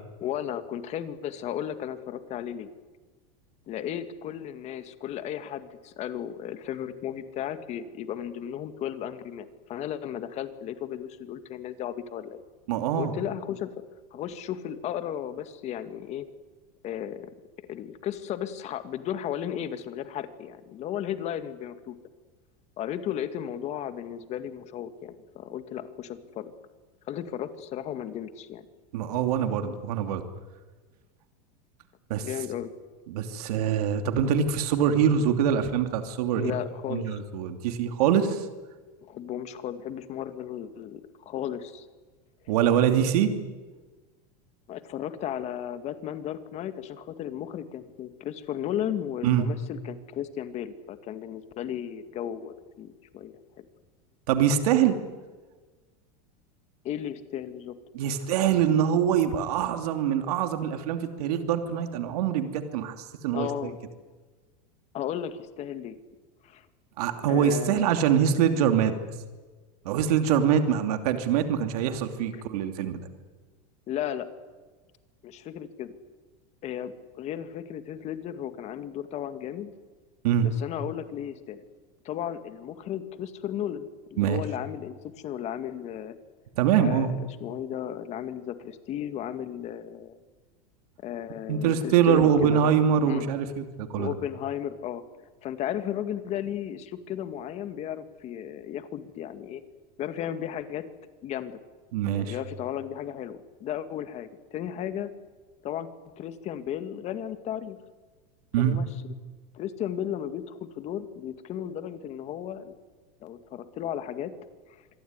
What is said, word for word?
وانا كنت خايف، بس هقول لك انا اتفرجت عليه ليه. لقيت كل الناس، كل اي حد تساله الفيفوريت موفي بتاعك ي- يبقى من ضمنهم اتناشر انجري مان. فانا لما دخلت لقيت ابيض واسود قلت هي الناس دي عبيطه ولا ايه؟ ما فقلت لا، اه هخش أتف- هخش اشوف الاقرا بس، يعني ايه آه القصه بس ح- بتدور حوالين ايه، بس من غير حرق، يعني اللي هو الهيدلاين اللي بيبقى مكتوب ده. قريته لقيت الموضوع بالنسبه لي مشوق يعني، فقلت لا اخش اتفرج. دخلت اتفرجت الصراحه وما ندمتش يعني. ما اه وانا برضه وانا برضه جامد بس قوي. بس آه، طب انت ليك في السوبر هيروز وكده، الافلام بتاعت السوبر هيروز، لا خالص. افنجرز ودي سي خالص؟ ما بحبهمش خالص، ما بحبش مارفل خالص. ولا ولا دي سي؟ اتفرجت على باتمان دارك نايت عشان خاطر المخرج كان كريستوفر نولان والممثل امم كان كريستيان بيل، فكان بالنسبة لي جو فيه شوية حلو. طب يستاهل؟ ايه اللي يستاهل بالظبط؟ يستاهل ان هو يبقى اعظم من اعظم الافلام في التاريخ؟ دارك نايت انا عمري بجد ما حسيت ان هو يستاهل اه، كده. اقول لك يستاهل ليه. ع- هو يستاهل آه عشان هيث ليدجر مات بس. لو هيث ليدجر مات، ما, ما كانش مات، ما كانش هيحصل فيه كل الفيلم ده. لا لا، مش فكرة كده. هي غير فكرة هيث ليدجر، هو كان عامل دور طبعا جامد. بس انا امم اقول لك ليه يستاهل. طبعا المخرج كريستوفر نولان، اللي هو اللي ماشي. عامل انسبشن، واللي عامل آه تمام اه. آه اسمه ايه ده، اللي عامل ذا برستيج، وعامل انترستيلر انترستيلر وكده. واوبنهايمر ومش امم عارف ايه كده كل ده. اوبنهايمر اه. فانت عارف الراجل ده ليه اسلوب كده معين، بيعرف ي- ياخد يعني ايه، بيعرف يعمل بيه حاجات جامده. يعني ماشي. بيعرف يطلع لك بيه حاجه حلوه. ده اول حاجه. تاني حاجه، طبعا كريستيان بيل غني عن التعريف امم كممثل. كريستيان بيل لما بيدخل في دور بيتقنه لدرجه ان هو، لو اتفرجت له على حاجات،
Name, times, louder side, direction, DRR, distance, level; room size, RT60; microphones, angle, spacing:
voice 1, 0.2-2.7 3.7-12.4 13.0-13.8 14.1-16.3 16.8-17.3 17.6-22.0 22.8-26.5 27.1-28.7 32.2-32.7 36.4-37.2 39.1-41.9 44.7-53.6 56.8-57.8 63.3-63.8 64.9-66.0 66.4-66.7 67.3-67.9 72.3-72.4 73.9-74.3 75.2-76.0 76.6-76.9 77.2-79.7 80.4-81.6 82.0-86.1 86.8-90.2 91.0-92.8 93.0-93.3 94.0-95.0 95.4-99.6 100.0-100.8 101.2-101.6 102.1-105.1 105.6-105.9 106.2-107.8 108.6-109.1 109.5-112.7 113.2-114.3, left 10 dB, 35° left, 10 dB, 2.1 m, -35 dB
voice 2, 12.7-13.1 28.9-30.2 32.1-32.3 33.1-36.5 36.9-38.5 42.5-43.3 49.2-49.5 54.3-55.0 57.9-63.7 67.0-69.0 69.8-73.0 80.2-80.5 84.2-84.4 86.6-87.1 91.5-94.1 101.9-102.3 108.5-108.8, right 8 dB, 75° right, 7 dB, 2.9 m, -24 dB
26.0 x 22.5 x 9.7 m, 1.3 s
supercardioid pair, 150°, 20 cm